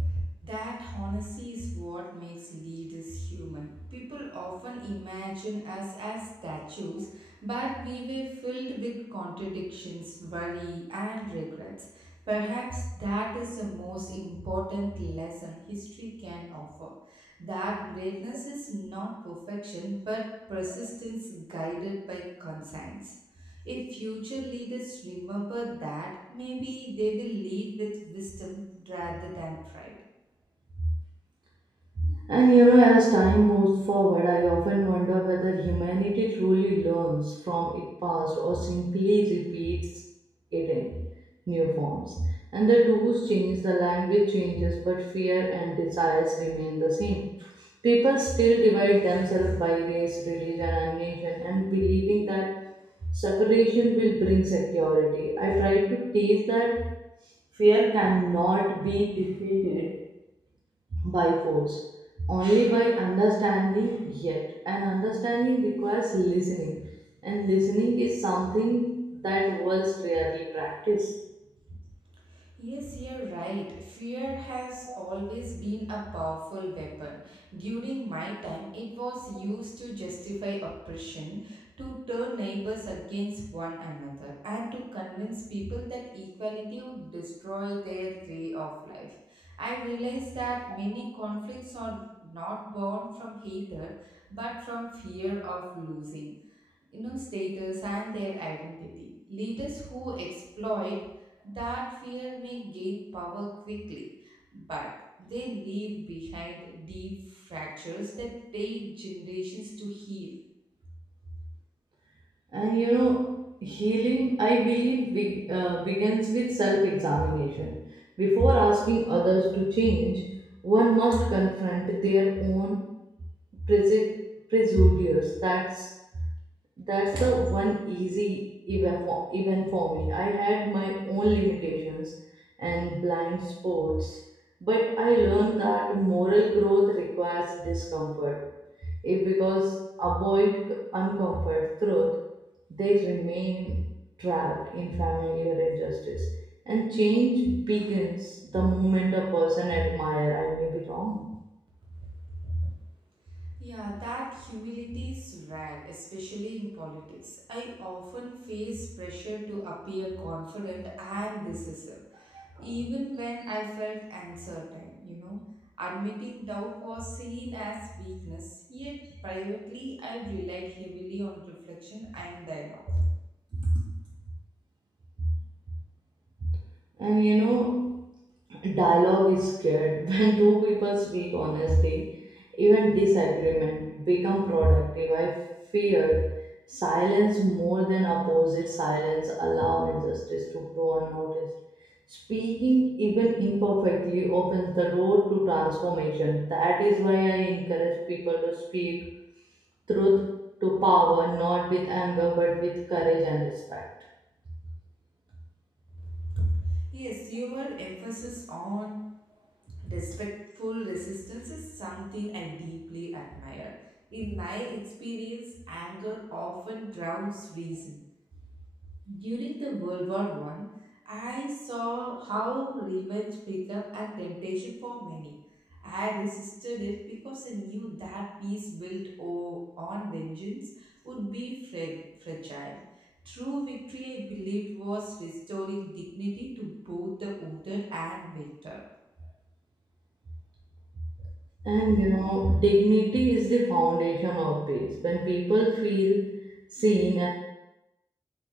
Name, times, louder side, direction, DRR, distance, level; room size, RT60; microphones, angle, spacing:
voice 1, 0.0-29.9 72.3-96.3 96.9-101.0 101.4-104.9 105.2-110.3 152.5-152.7 153.6-165.4 165.8-169.0 169.2-173.0 206.4-209.0 209.8-218.0 219.1-220.6 221.1-225.4 225.8-238.8, right 1 dB, 90° right, -2 dB, 0.8 m, -36 dB
voice 2, 32.0-39.9 40.5-41.0 41.5-52.6 53.1-56.9 57.6-60.0 60.9-61.8 62.3-66.9 67.2-71.2 74.9-75.0 112.5-113.3 113.6-117.8 118.2-122.9 123.7-124.2 124.5-125.9 126.9-132.1 132.6-134.2 134.6-138.4 139.0-142.1 142.7-143.8 144.2-146.3 146.7-151.3 162.3-162.6 173.6-173.8 177.0-178.0 178.5-185.5 185.7-186.3 186.7-191.5 192.1-199.1 199.9-203.9 241.6-246.4 246.7-247.3, right 1 dB, 60° right, -2 dB, 0.5 m, -25 dB
3.6 x 2.4 x 3.1 m, 0.94 s
cardioid pair, 45°, 8 cm